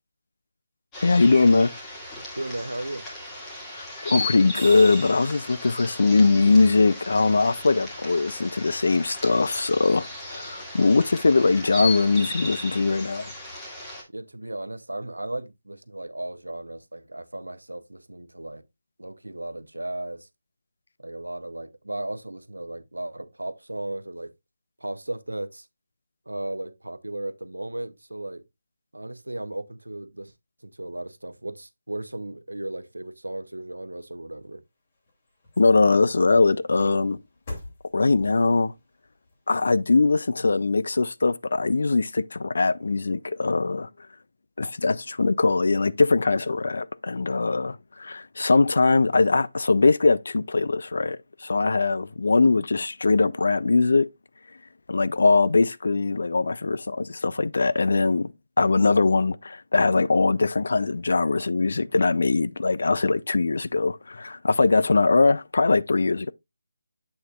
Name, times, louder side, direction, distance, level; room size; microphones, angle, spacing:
sound 1, 0.9-14.0, left 1 dB, 10° left, 2.0 m, -36 dB
voice 1, 1.0-1.7 3.8-13.3 35.6-37.2 37.9-38.7 39.5-43.9 44.6-54.1 54.9-58.3 58.6-66.3, left 3 dB, 60° left, 0.4 m, -21 dB
voice 2, 2.4-3.0 14.1-18.6 19.0-20.3 21.0-24.3 24.8-25.7 26.3-28.4 28.9-30.3 30.6-34.6, right 1 dB, 85° right, 0.7 m, -35 dB
sound 2, 4.5-7.6, right 8 dB, 20° right, 1.3 m, -51 dB
sound 3, 34.5-41.0 41.4-41.5, left 2 dB, 35° left, 2.9 m, -46 dB
7.8 x 6.7 x 2.4 m
figure-of-eight pair, 155°, 0 cm